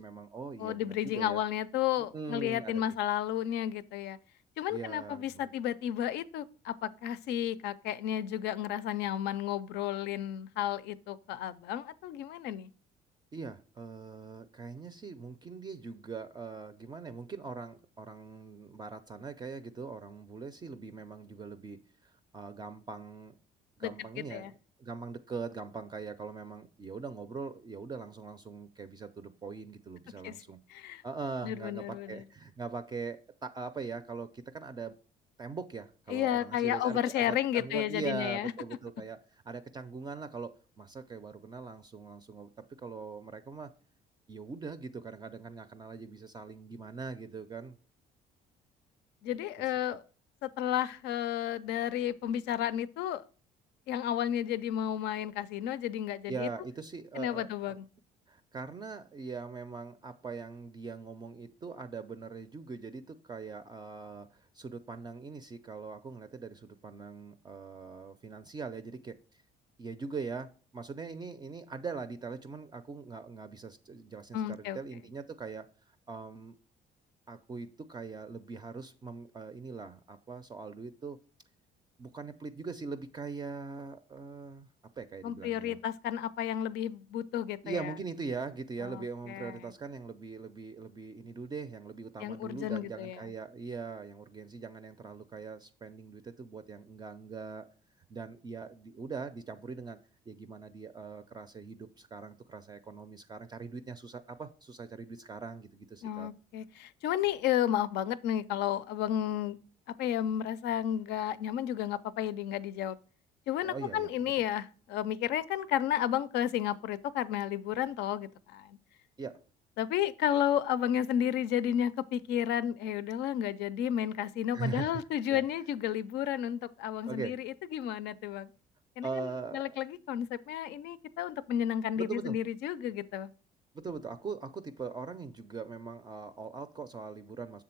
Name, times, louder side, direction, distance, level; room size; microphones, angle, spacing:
voice 1, 0.0-1.4 2.0-3.0 4.7-5.5 13.3-23.3 23.8-24.5 24.8-30.6 31.0-35.0 35.4-43.7 44.3-47.8 49.6-50.0 56.3-57.8 58.3-69.2 69.8-75.7 76.1-76.5 77.3-81.2 82.0-84.7 85.0-85.8 87.6-97.7 98.1-100.0 100.3-106.3 113.6-114.3 119.2-119.4 124.5-125.0 125.3-125.4 127.1-127.4 129.0-129.8 132.0-132.4 133.7-137.6, right 4 dB, 25° right, 0.4 m, -42 dB
voice 2, 0.6-4.2 4.6-12.7 23.8-23.9 24.3-24.5 30.2-30.3 30.7-31.0 31.4-32.2 36.1-38.5 49.2-50.0 50.4-53.2 53.9-56.5 57.1-57.8 74.3-74.8 85.2-87.9 88.9-89.6 92.2-93.2 106.0-109.6 109.9-113.0 113.5-118.8 119.8-128.5 129.0-129.3 129.5-133.3, left 11 dB, 80° left, 0.4 m, -32 dB
6.8 x 3.6 x 4.4 m
cardioid pair, 110°, 17 cm